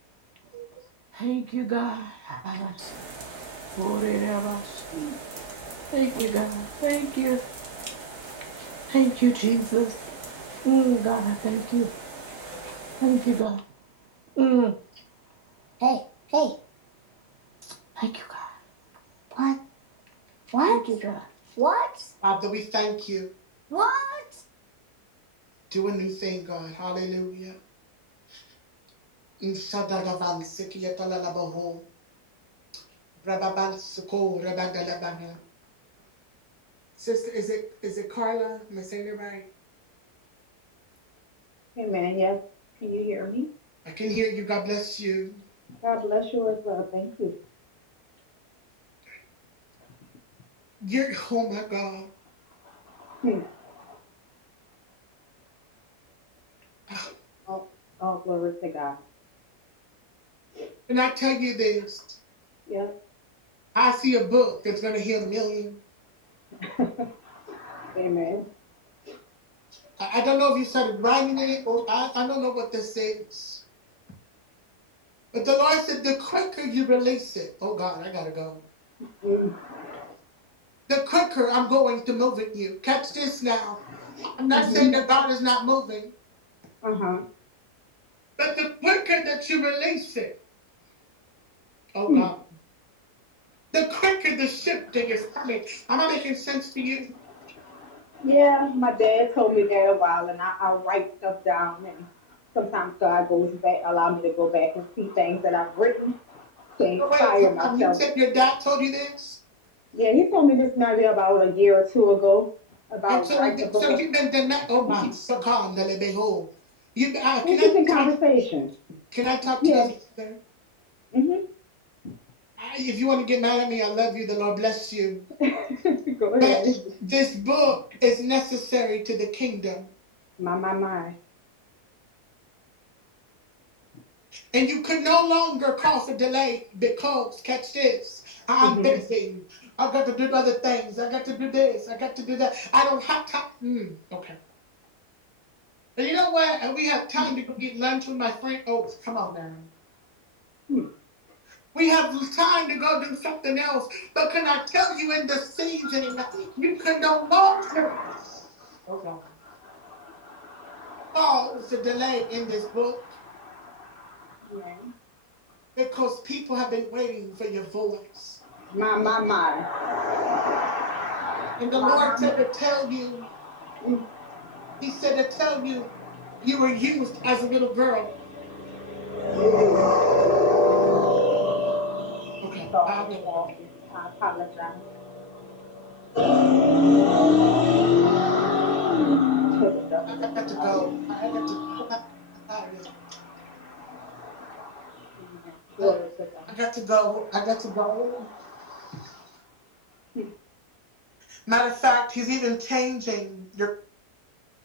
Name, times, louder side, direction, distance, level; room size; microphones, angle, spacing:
voice 1, 1.1-2.9 3.8-5.4 5.9-7.4 8.9-10.1 10.5-11.9 12.6-12.7 13.0-13.6 14.4-14.8 15.8-16.0 16.3-16.5 17.6-18.6 19.3-19.6 20.5-21.3 21.6-22.1 23.7-24.4, right 7 dB, 85° right, 0.5 m, -25 dB
sound 1, 2.8-13.4, right 3 dB, 70° right, 1.6 m, -40 dB
voice 2, 22.2-23.3 25.7-27.5 28.3-28.4 29.4-31.8 33.2-35.4 37.0-39.4 44.0-45.4 49.1-49.2 50.8-52.1 56.9-57.1 60.9-62.0 63.7-65.8 70.0-73.6 75.3-78.6 80.9-83.7 84.4-86.1 88.4-90.3 91.9-92.3 93.7-97.1 107.0-107.3 107.6-109.4 113.1-116.4 117.0-118.1 119.1-119.9 120.2-120.4 122.6-125.2 126.4-129.9 134.5-144.3 146.0-149.7 151.7-157.9 158.2-158.4 158.9-159.2 161.1-163.0 165.8-168.4 171.6-173.3 174.8-175.8 176.4-178.1 182.4-183.2 190.5-191.4 192.5-192.8 195.8-195.9 196.5-198.3 201.3-203.7, left 1 dB, 5° right, 1.3 m, -25 dB
voice 3, 41.8-42.4 42.8-43.5 45.8-47.3 53.1-54.0 57.0-57.1 57.5-57.6 58.0-58.9 60.5-60.7 62.7-62.9 66.6-67.1 67.3-68.4 69.1-69.2 79.2-80.1 83.9-84.9 86.8-87.2 92.1-92.3 95.2-95.3 97.4-102.1 102.5-108.0 109.9-112.5 112.9-114.0 115.0-115.1 117.4-118.7 119.6-119.9 121.1-121.4 125.4-126.7 130.4-131.1 138.6-138.9 147.2-147.3 150.7-150.9 155.8-156.3 157.6-158.4 159.4-161.2 162.2-162.7 163.3-164.9 168.5-172.5 173.2-175.0 175.9-176.5 177.4-177.5 178.3-192.0 192.5-196.1 196.3-196.6 198.4-199.2 200.1-200.3, left 3 dB, 60° left, 0.5 m, -24 dB
4.3 x 2.7 x 4.1 m
omnidirectional pair, 1.7 m